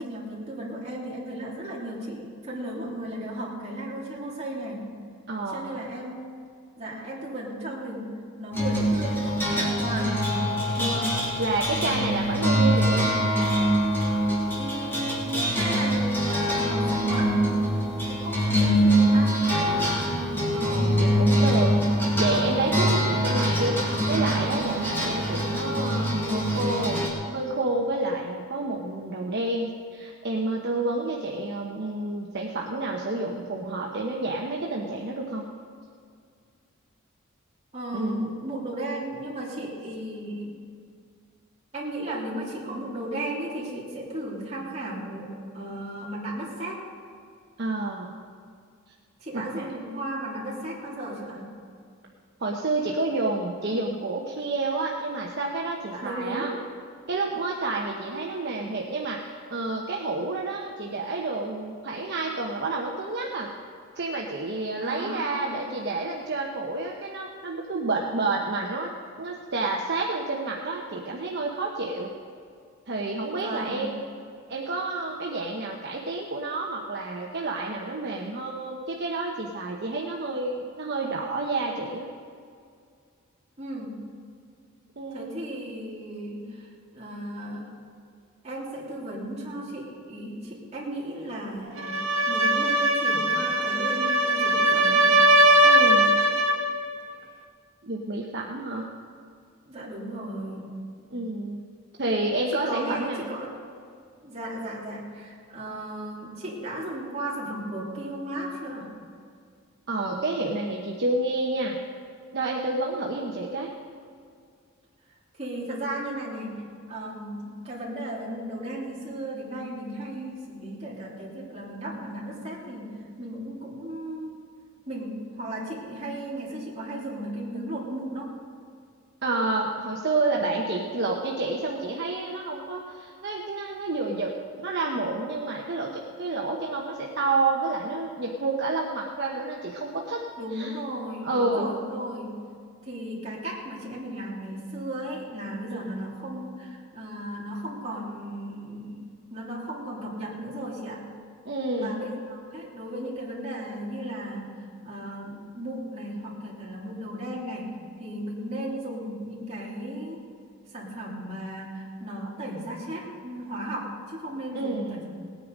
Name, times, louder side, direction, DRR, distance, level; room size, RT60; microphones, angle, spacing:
voice 1, 0.0-4.8 5.5-6.3 6.8-8.1 8.4-10.2 14.6-19.9 37.7-40.5 41.7-46.8 49.2-51.5 55.9-56.5 64.8-65.6 73.3-73.9 83.6-83.9 85.1-87.7 88.4-91.8 92.3-95.0 99.7-100.7 102.5-103.5 104.2-108.9 115.4-116.5 116.9-122.9 123.2-124.4 124.9-128.3 140.4-142.3 142.8-151.0 151.7-157.6 158.0-160.2 160.7-165.1, right 1 dB, 30° right, -4 dB, 3.0 m, -35 dB
voice 2, 5.3-5.8 10.8-13.1 20.5-21.8 22.2-27.0 27.3-35.5 37.9-38.3 47.6-48.1 49.3-49.7 52.4-56.5 57.1-63.5 63.9-68.9 69.2-72.1 72.9-74.0 74.5-82.1 85.0-85.3 95.7-96.2 97.8-98.9 101.1-101.6 102.0-103.4 109.9-111.8 112.3-113.7 129.2-140.2 140.5-140.7 141.2-141.7 145.7-145.9 151.4-152.0 164.5-165.0, right 2 dB, 55° right, -1 dB, 1.1 m, -29 dB
sound 1, 8.5-27.1, equal, 10° left, 3.0 m, -24 dB
sound 2, 91.8-96.7, right 1 dB, 75° right, 1.5 m, -20 dB
18.5 x 9.5 x 5.3 m, 2.2 s
head